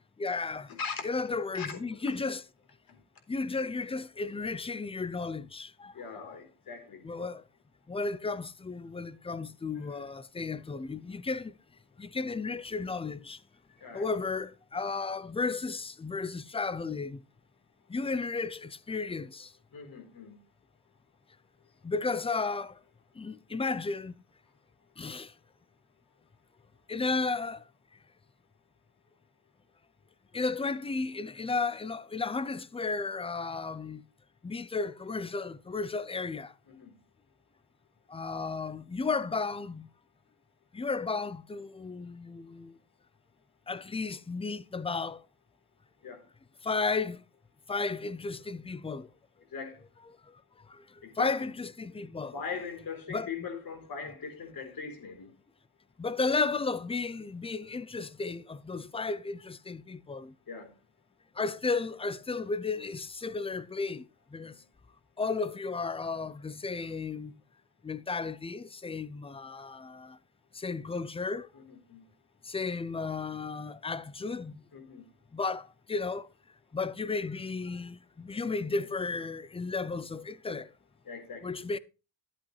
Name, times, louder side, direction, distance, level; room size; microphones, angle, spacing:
voice 1, 0.2-0.7 1.0-2.4 3.3-6.4 7.0-7.4 7.9-11.5 12.0-13.4 13.9-17.2 17.9-19.5 21.8-22.8 23.2-24.1 25.0-25.3 26.9-27.6 30.3-34.0 34.4-36.5 38.1-39.9 40.7-42.8 43.7-45.2 46.6-47.2 47.7-49.1 50.7-50.8 51.2-52.4 53.1-53.3 56.0-60.3 61.4-64.1 64.3-64.6 65.2-67.3 67.8-70.2 70.5-71.5 72.4-74.6 75.3-76.3 76.7-80.7 81.4-81.8, left 4 dB, 15° left, 0.4 m, -34 dB
voice 2, 5.9-7.1 13.8-14.1 19.7-20.4 36.7-36.9 46.0-46.2 49.5-49.8 51.0-51.3 52.3-55.3 60.5-60.7 71.7-72.0 74.7-75.1 81.1-81.5, left 5 dB, 55° left, 3.8 m, -40 dB
12.5 x 8.7 x 3.2 m
cardioid pair, 145°, 42 cm